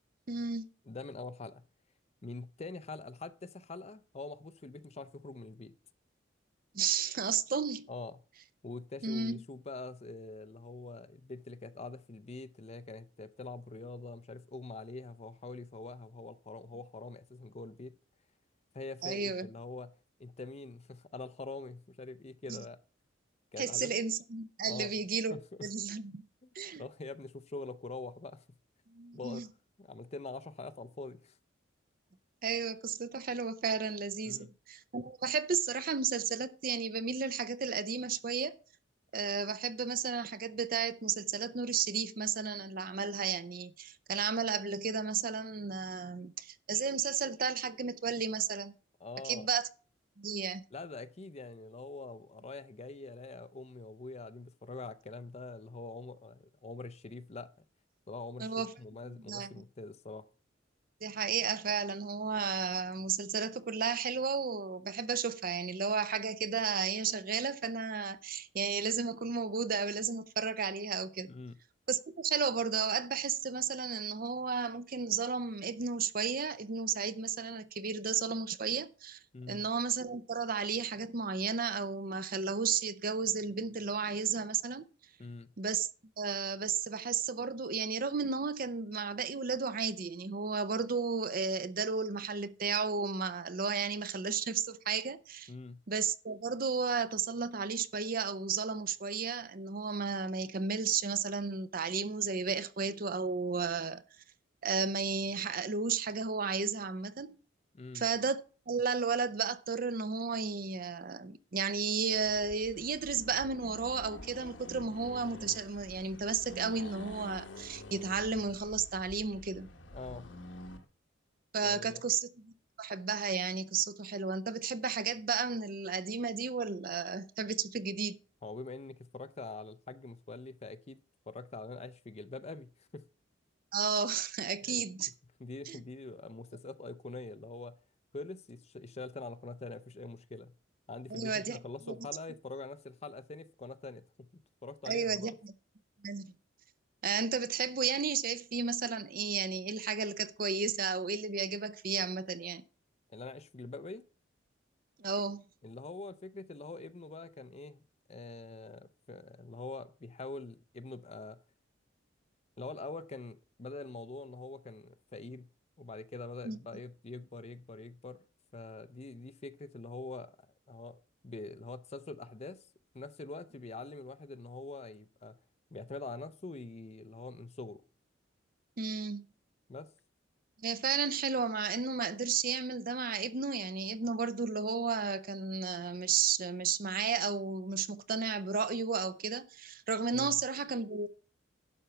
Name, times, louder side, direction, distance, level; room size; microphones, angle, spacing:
voice 1, 0.3-0.7 6.7-7.9 9.0-9.4 19.0-19.5 23.6-25.4 25.6-26.2 26.6-26.8 28.9-29.5 32.4-38.6 39.1-48.7 49.2-49.7 50.2-50.6 58.4-58.7 59.3-59.5 61.0-71.3 71.9-79.2 79.5-84.9 85.6-85.9 86.2-95.5 95.9-104.0 104.6-107.4 107.9-119.7 121.5-122.3 122.8-128.2 133.7-135.1 135.7-135.8 141.1-141.6 141.9-142.0 144.8-145.5 146.0-146.2 147.0-152.6 155.0-155.4 166.4-166.6 178.8-179.2 180.6-191.1, right 5 dB, 45° right, 0.6 m, -33 dB
voice 2, 0.9-1.6 2.2-5.7 7.9-8.2 8.6-17.9 18.7-19.9 20.2-22.8 23.5-23.9 24.6-24.9 25.3-25.7 26.4-26.5 26.8-28.4 29.1-29.5 29.8-31.4 34.3-34.5 49.0-49.5 50.7-57.5 58.1-60.3 71.3-71.6 79.3-79.7 85.2-85.5 95.5-95.8 107.7-108.0 119.9-120.3 121.6-122.0 128.4-131.0 131.3-133.1 134.6-134.8 135.4-137.7 138.1-140.5 140.9-144.3 144.6-145.3 153.1-154.0 155.6-157.8 158.1-161.4 162.6-165.5 165.8-168.2 168.5-170.3 170.7-172.6 172.9-175.4 175.7-177.8 179.7-179.9 190.1-190.4, left 3 dB, 35° left, 0.5 m, -44 dB
Accelerating revving vroom, 112.1-120.8, left 1 dB, 70° left, 1.2 m, -49 dB
11.5 x 4.5 x 6.9 m
head